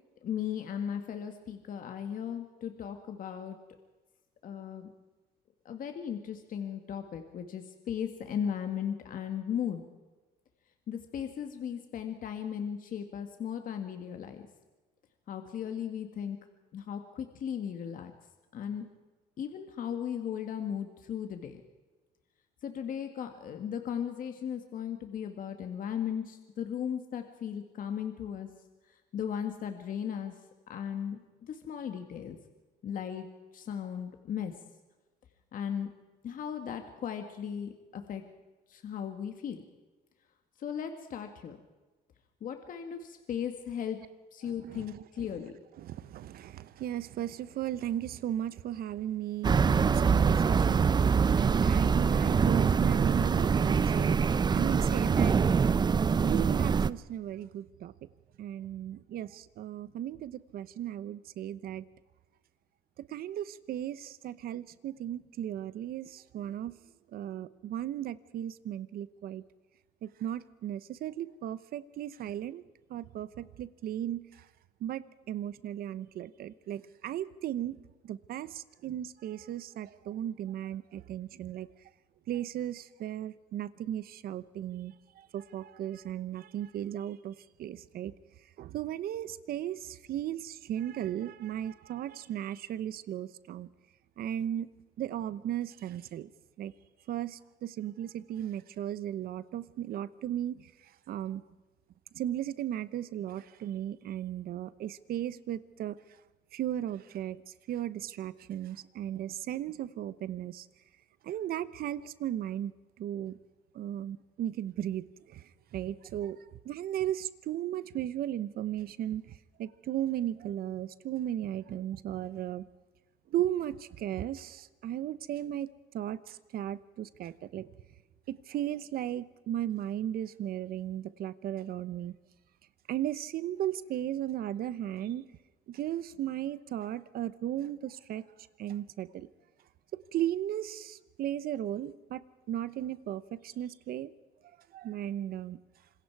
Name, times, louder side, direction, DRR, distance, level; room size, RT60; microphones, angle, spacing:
voice 1, 0.2-3.6 4.4-4.9 5.7-9.9 10.9-14.4 15.3-16.4 16.7-18.1 18.5-18.9 19.4-21.6 22.6-28.5 29.1-30.3 30.7-32.4 32.8-33.3 33.5-34.5 35.5-35.9 36.2-38.2 38.7-39.6 40.6-41.6 42.4-44.0 44.3-45.5, left 8 dB, 55° left, 6 dB, 1.9 m, -36 dB
voice 2, 44.4-45.0 45.8-55.8 56.2-57.9 58.4-61.8 63.1-66.8 67.1-69.4 70.0-72.6 72.9-74.4 74.8-77.8 78.0-81.7 82.3-88.1 88.6-93.7 94.2-94.7 95.0-96.3 96.6-96.7 97.1-100.7 101.1-101.4 102.1-106.0 106.5-107.4 107.7-110.7 111.2-112.7 113.0-113.3 113.7-115.4 115.7-116.4 116.6-119.3 119.6-122.6 123.3-125.7 125.9-127.7 128.3-132.1 132.9-135.2 135.7-138.3 138.6-139.3 139.9-142.2 142.5-144.1 144.7-145.6, right 11 dB, 65° right, 16 dB, 1.0 m, -36 dB
sound 1, 49.4-56.9, right 6 dB, 25° right, 0.5 m, -24 dB
26.5 x 21.0 x 4.8 m, 1.2 s
cardioid pair, 110°, 17 cm